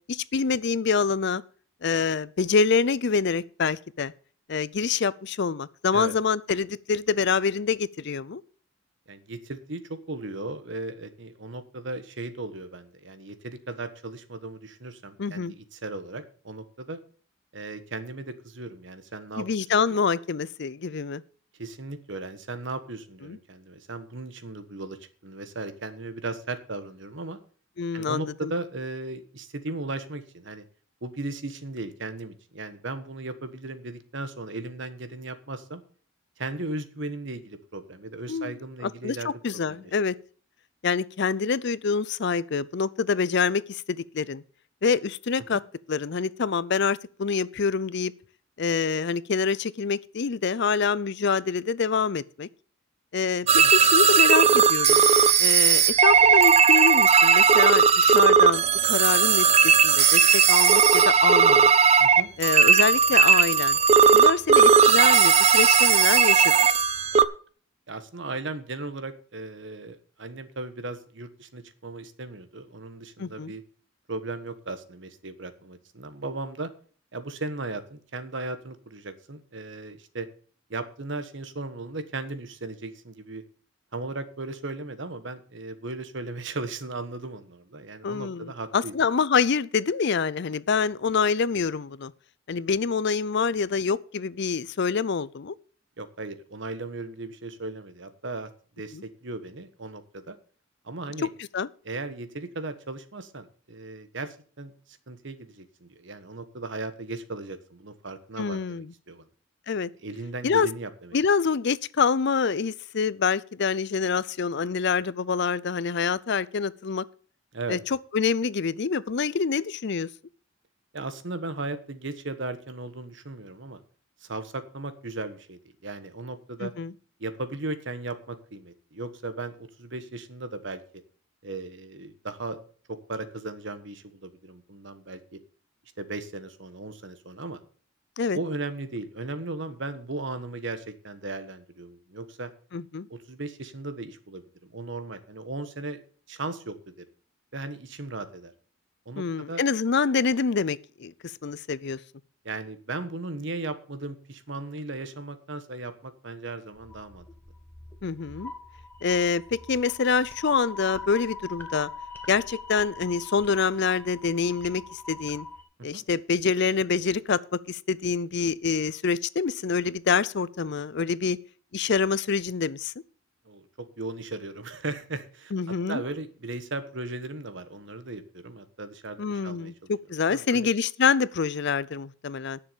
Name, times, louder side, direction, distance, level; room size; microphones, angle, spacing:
voice 1, 0.1-1.4 1.8-4.1 4.5-8.4 15.2-15.5 19.4-21.2 23.2-23.4 27.8-28.5 38.3-38.6 38.8-40.1 40.8-44.4 44.8-45.6 45.9-48.1 48.6-52.5 53.1-55.0 55.4-58.6 58.9-61.7 62.4-63.8 64.1-66.5 73.2-73.5 88.0-92.1 92.5-95.5 98.9-99.0 101.5-101.7 108.4-108.9 109.7-109.9 110.4-110.7 111.1-117.0 117.7-117.8 118.1-120.1 126.6-126.9 138.2-138.4 142.7-143.1 149.2-151.1 151.4-152.0 158.0-158.5 159.0-161.9 162.3-165.5 165.8-167.4 167.7-171.4 171.7-172.9 175.5-176.0 179.2-182.6, left 5 dB, 60° left, 0.5 m, -26 dB
voice 2, 9.1-17.0 17.5-19.5 19.9-20.0 21.6-27.4 27.9-30.6 31.0-35.8 36.4-39.9 45.5-45.6 53.6-53.7 62.0-62.3 67.9-73.6 74.1-76.7 77.1-80.3 80.7-83.4 83.9-88.9 96.0-98.5 98.8-100.4 100.8-101.3 101.8-109.3 110.0-111.2 117.5-117.8 120.9-123.8 124.2-126.7 127.2-130.8 131.4-132.6 132.9-135.4 136.0-137.6 138.3-142.5 143.1-146.0 146.3-147.1 147.5-148.5 149.0-149.6 152.4-157.3 165.9-166.0 173.5-179.9 180.3-180.7, right 2 dB, 65° right, 1.3 m, -36 dB
Answer them phones, 53.5-67.2, right 6 dB, 35° right, 0.5 m, -17 dB
sound 1, 156.7-165.6, left 4 dB, 10° left, 1.5 m, -43 dB
10.5 x 6.8 x 6.8 m
head